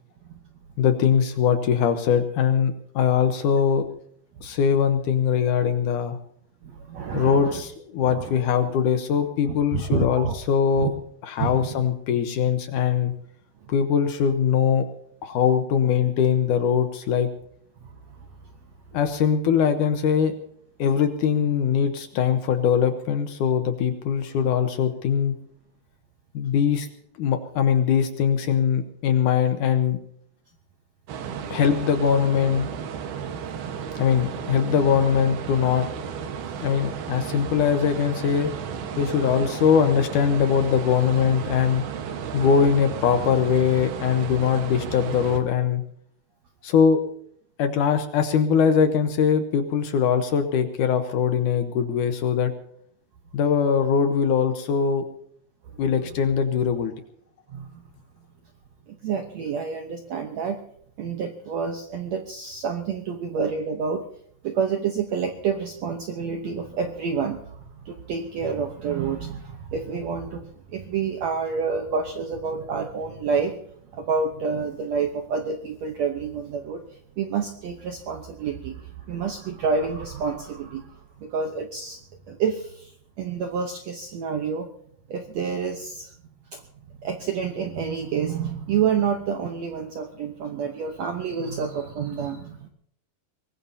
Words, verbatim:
the things what you have said. And I also say one thing regarding the roads what we have today. So people should also have some patience, and people should know how to maintain the roads. Like, as simple I can say, everything needs time for development, so the people should also think these mo- I mean these things in in mind, and help the government. I mean, help the government to not. I mean, as simple as I can say, we should also understand about the government and go in a proper way and do not disturb the road. And so, at last, as simple as I can say, people should also take care of road in a good way, so that the road will also will extend the durability. Exactly, I understand that, and that was and that's something to be worried about because it is a collective responsibility of everyone to take care of the roads. If we want to, if we are uh, cautious about our own life, about uh, the life of other people traveling on the road, we must take responsibility. We must be driving responsibly because it's if in the worst case scenario, if there is accident in any case, you are not the only one suffering from that, your family will suffer from them.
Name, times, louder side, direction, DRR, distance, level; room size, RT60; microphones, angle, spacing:
voice 1, 0.8-3.9 4.4-6.2 7.1-10.9 11.3-13.1 13.7-14.8 15.2-17.3 18.9-20.4 20.8-25.4 26.3-26.9 27.2-30.0 31.5-32.7 34.0-35.9 36.6-38.5 39.0-41.8 42.3-45.8 46.6-47.0 47.6-52.5 53.3-55.0 55.8-56.9, left 7 dB, 70° left, 7 dB, 2.2 m, -21 dB
voice 2, 6.6-7.6 8.0-8.4 9.5-10.4 10.7-10.9 11.4-11.8 12.4-12.5 17.8-18.3 57.5-57.8 58.9-60.6 61.0-64.0 64.4-73.6 73.9-82.0 82.3-84.7 85.1-86.1 86.5-86.6 87.0-92.7, right 6 dB, 75° right, 5 dB, 1.6 m, -28 dB
sound 1, 31.1-45.4, right 7 dB, 90° right, 3.3 m, -33 dB
23.5 x 19.5 x 2.8 m, 0.65 s
omnidirectional pair, 4.3 m